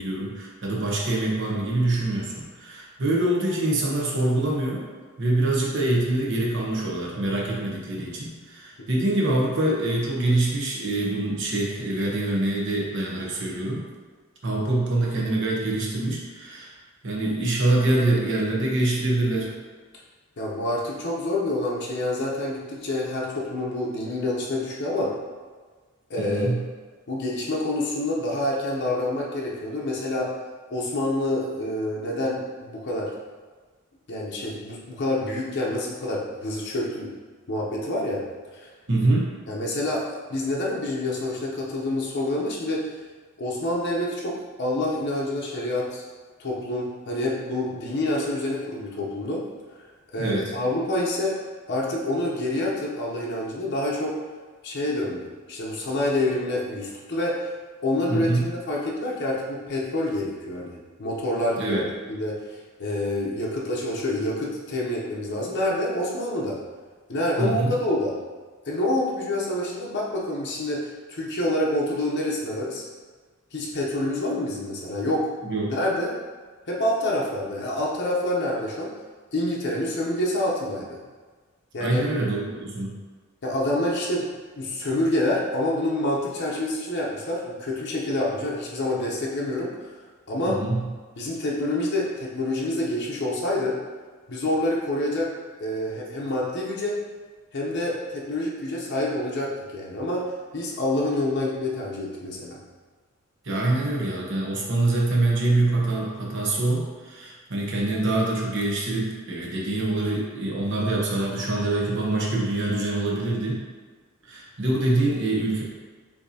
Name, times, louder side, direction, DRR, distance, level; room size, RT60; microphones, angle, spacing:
voice 1, 0.0-4.8 5.2-13.8 14.4-16.7 17.0-19.5 26.2-26.6 38.9-39.3 50.2-50.5 58.1-58.4 61.6-61.8 67.4-67.7 75.4-75.7 81.8-82.9 90.5-90.8 103.4-113.6 114.3-115.6, right 2 dB, 60° right, -2 dB, 0.9 m, -25 dB
voice 2, 20.4-25.1 26.1-26.5 27.1-30.3 30.7-33.1 34.1-37.1 37.5-38.2 38.5-38.7 39.5-42.9 43.4-46.0 46.4-49.5 50.1-51.4 51.7-54.2 54.6-57.5 57.8-66.6 67.1-68.2 68.7-72.8 73.5-75.3 75.7-76.2 76.7-78.9 79.3-81.0 81.7-82.0 83.4-84.3 84.6-90.6 91.2-93.8 94.3-95.3 95.6-97.0 97.5-102.6, left 1 dB, 55° left, -3 dB, 0.7 m, -27 dB
6.8 x 2.8 x 2.8 m, 1.4 s
head